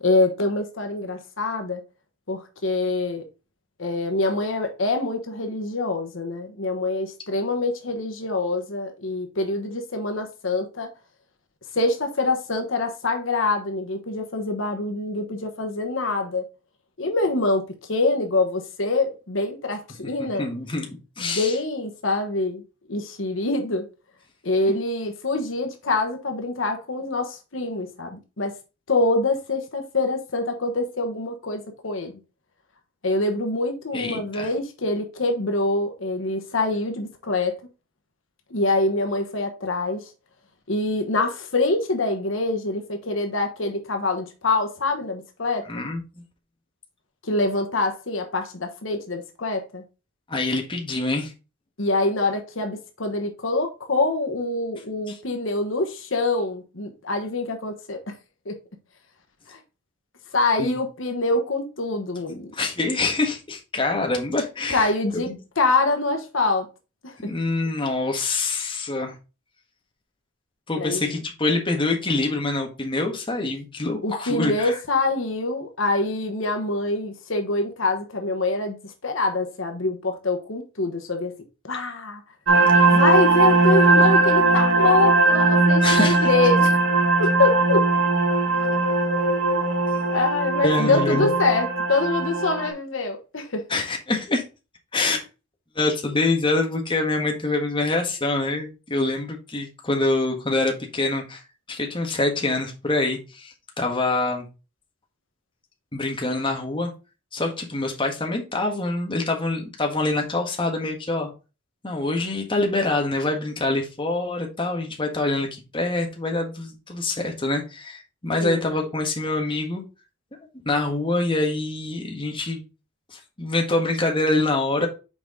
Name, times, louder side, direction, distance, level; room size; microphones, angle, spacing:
voice 1, 0.0-1.8 2.3-3.2 3.8-10.9 11.7-16.4 17.0-17.6 17.9-20.4 21.2-22.6 22.9-23.8 24.4-28.5 28.9-32.1 33.0-37.5 38.5-40.0 40.7-45.7 47.2-49.8 51.8-58.1 58.5-58.6 59.5-59.6 60.3-62.5 64.7-65.3 65.6-66.7 67.0-67.1 70.8-71.0 74.0-78.8 79.0-81.3 81.7-82.2 82.9-86.8 87.2-87.8 90.1-93.6 118.4-118.6, left 3 dB, 70° left, 1.2 m, -25 dB
voice 2, 20.2-21.5 33.9-34.5 45.6-46.2 50.3-51.3 55.1-55.2 60.6-60.8 62.5-65.3 67.2-69.1 70.7-74.8 85.8-86.3 90.6-91.3 93.7-94.4 94.9-95.2 95.7-101.4 101.7-104.5 105.9-106.9 107.3-111.3 111.8-115.5 115.7-119.8 120.6-122.6 123.1-124.9, left 2 dB, 25° left, 1.5 m, -25 dB
sound 1, 82.5-92.7, right 3 dB, 70° right, 2.1 m, -19 dB
6.1 x 4.7 x 3.8 m
head